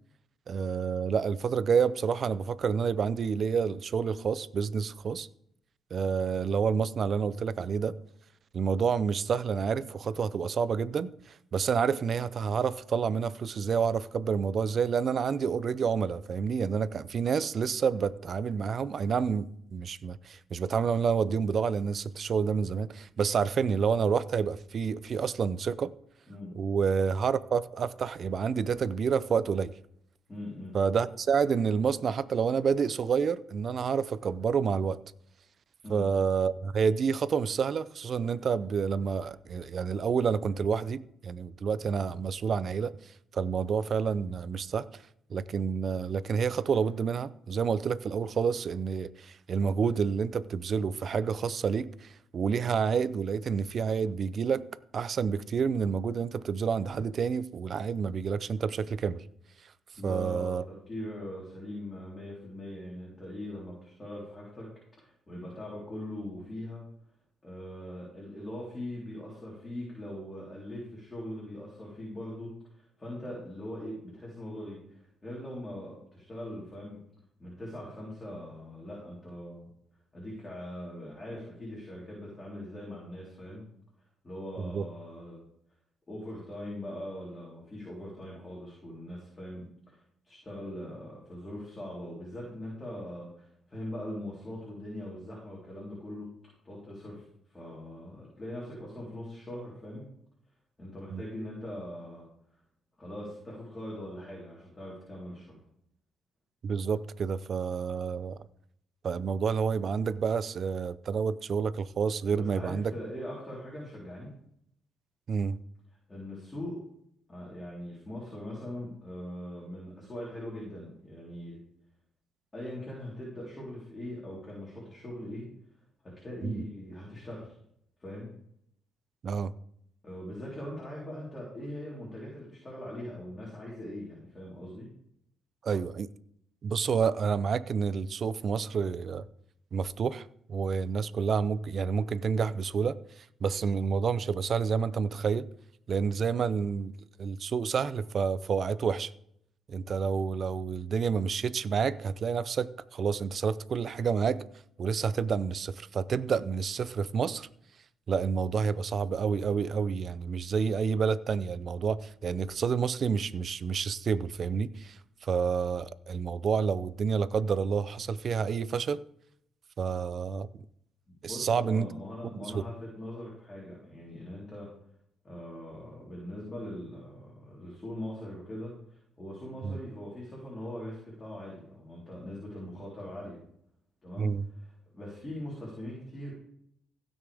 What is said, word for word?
أه لا، الفترة الجاية بصراحة أنا بفكر إن أنا يبقى عندي ليا الشغل الخاص، بيزنس خاص. أه اللي هو المصنع اللي أنا قلت لك عليه ده. الموضوع مش سهل أنا عارف، وخطوة هتبقى صعبة جدا. بس أنا عارف إن هي هت- هعرف أطلع منها فلوس إزاي، وأعرف أكبر الموضوع إزاي، لأن أنا عندي أوريدي عملاء فاهمني. يعني أنا كان في ناس لسه بتعامل معاهم، أي نعم. مش م- مش بتعامل إن أنا أوديهم بضاعة، لأن أنا سبت الشغل ده من زمان. بس عارفيني لو أنا رحت هيبقى في في أصلا ثقة. مم. وهعرف أف- أفتح، يبقى عندي داتا كبيرة في وقت قليل. مم. فده هيساعد ان المصنع حتى لو انا بادئ صغير ان انا هعرف اكبره مع الوقت. مم. فهي دي خطوة مش سهلة، خصوصا ان انت ب... لما يعني الاول انا كنت لوحدي، يعني دلوقتي انا مسؤول عن عيلة. فالموضوع فعلا مش سهل. لكن لكن هي خطوة لابد منها، زي ما قلت لك في الاول خالص، ان المجهود اللي انت بتبذله في حاجة خاصة ليك وليها عائد، ولقيت ان في عائد بيجي لك احسن بكتير من المجهود اللي انت بتبذله عند حد تاني والعائد ما بيجيلكش انت بشكل كامل. ف ده تفكير سليم مية في المية. يعني انت ايه لما بتشتغل في حاجتك ويبقى تعبك كله فيها، آه الإضافي بيأثر فيك، لو قلت في الشغل بيأثر فيك برضو. فانت اللي هو ايه بتحس الموضوع دي، غير لو ما بتشتغل فاهم من تسعة لخمسة. لا انت اديك ع- عارف اكيد الشركات بتتعامل ازاي مع الناس، فاهم اللي بالظبط. هو اوفر تايم بقى ولا مفيش اوفر تايم خالص، والناس فاهم تشتغل آه، في ظروف صعبة، وبالذات ان انت آه، فاهم بقى المواصلات والدنيا والزحمة والكلام ده كله، تقعد تصرف فتلاقي نفسك اصلا في نص الشهر فاهم انت محتاج ان انت خلاص تاخد قرض ولا حاجة عشان تعرف تكمل الشهر. بالظبط كده. ف فالموضوع اللي هو يبقى عندك بقى س- آه، تروت شغلك الخاص غير بس ما يبقى عارف عندك. ايه اكتر حاجة مشجعاني؟ مم. ان السوق آه، يعني في مصر مثلا آه، من الاسواق الحلوة جدا يعني. ايا كان هتبدأ شغل في ايه او كان نشاط الشغل ايه، مم. هتلاقي هتشتغل فاهم. اه. آه، بالذات لو انت عارف بقى انت ايه هي المنتجات اللي تشتغل عليها او الناس عايزة ايه، يعني فاهم قصدي. ايوه. بص، هو انا معاك ان السوق في مصر آه، مفتوح، والناس كلها ممكن يعني ممكن تنجح بسهولة. بس من الموضوع مش هيبقى سهل زي ما انت متخيل. لان زي ما ال- السوق سهل ف- فوقعته وحشة. انت لو لو الدنيا ما مشيتش معاك هتلاقي نفسك خلاص انت صرفت كل حاجة معاك، ولسه هتبدأ من الصفر. فتبدأ من الصفر في مصر، لا الموضوع هيبقى صعب قوي قوي قوي. يعني مش زي اي بلد تانية الموضوع، لان الاقتصاد المصري مش مش مش ستيبل فاهمني. فالموضوع لو الدنيا لا قدر الله حصل فيها اي فشل، بص فالصعب ان انت هو ما انا تقوم ما انا بسهولة. هلفت نظرك في حاجة، يعني ان انت آه بالنسبة لل للسوق المصري وكده، هو السوق مم. المصري هو فيه صفة ان هو الريسك بتاعه عالي، او انت نسبة المخاطرة عالية. تمام. مم. بس في مستثمرين كتير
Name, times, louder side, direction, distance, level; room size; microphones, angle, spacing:
voice 1, 0.5-5.3 5.9-7.9 8.5-11.1 11.5-25.9 26.6-29.7 30.7-35.0 35.9-42.9 43.3-45.0 45.3-54.7 54.9-59.2 60.0-60.6 84.6-84.8 101.1-101.2 106.6-108.4 109.0-112.9 115.3-115.6 126.4-126.6 129.2-129.5 135.6-136.1 136.6-139.2 139.7-140.2 140.5-143.0 143.4-145.5 145.9-146.9 147.2-149.1 149.7-154.4 154.8-157.5 158.1-165.0 165.2-169.0 169.8-170.6 171.2-171.9 172.2-172.6 179.6-179.8 184.2-184.5, right 6 dB, 50° right, 0.5 m, -29 dB
voice 2, 26.3-26.7 30.3-30.8 35.8-36.1 60.0-64.7 65.0-66.8 67.4-77.0 77.4-79.7 80.1-83.6 84.2-85.4 86.1-96.3 96.6-97.2 97.5-100.0 100.8-102.3 103.0-105.6 112.3-114.3 116.1-116.8 117.3-121.6 122.5-125.5 126.0-127.5 128.0-128.3 130.0-134.9 171.3-174.7 175.2-183.4 184.0-186.4, left 1 dB, 25° left, 3.8 m, -41 dB
16.0 x 6.2 x 3.5 m
cardioid pair, 90°, 0 cm